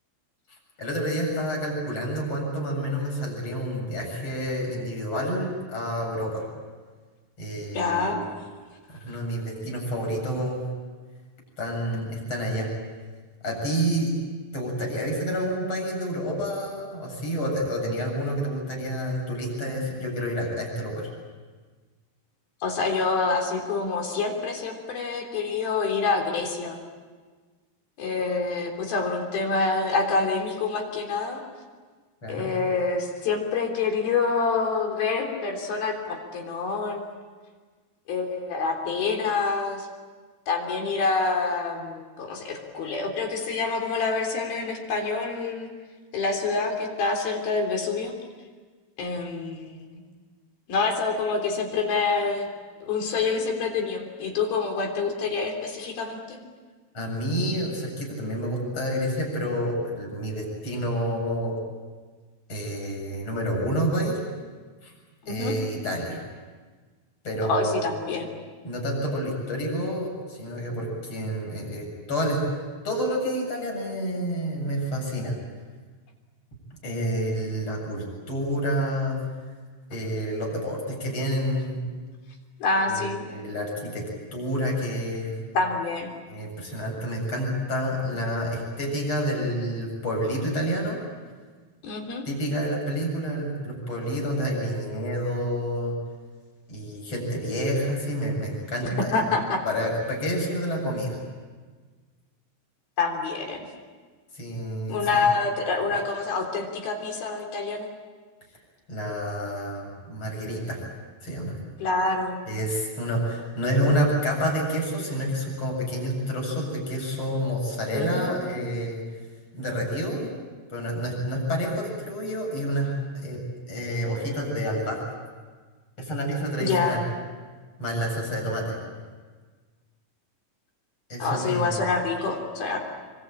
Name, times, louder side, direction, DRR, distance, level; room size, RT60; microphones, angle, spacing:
voice 1, 0.8-6.4 7.4-8.3 9.0-10.7 11.6-12.7 13.4-14.1 14.5-21.1 32.2-32.5 56.9-61.6 62.5-64.2 64.8-64.9 65.3-66.2 67.2-67.9 68.6-72.4 72.8-75.4 76.8-79.2 79.9-81.8 82.9-85.4 86.3-91.0 92.3-96.0 96.7-99.2 99.6-101.2 104.3-105.2 108.9-110.8 111.2-111.6 112.5-119.0 119.5-120.3 120.7-123.4 123.7-125.0 126.0-127.0 127.8-128.8 131.1-131.8, equal, 30° left, -1 dB, 7.9 m, -29 dB
voice 2, 7.7-8.2 9.1-9.2 22.6-26.8 28.0-31.4 32.3-37.0 38.1-39.9 40.5-45.7 46.1-48.1 49.0-50.0 50.7-52.5 52.8-56.4 65.2-65.6 67.4-68.3 82.6-83.3 85.5-86.1 91.8-92.2 98.8-99.6 103.0-103.7 104.9-107.9 111.8-112.4 117.9-118.3 126.6-127.0 131.2-132.8, left 4 dB, 65° left, 2 dB, 5.3 m, -27 dB
26.5 x 24.0 x 8.9 m, 1.5 s
omnidirectional pair, 4.8 m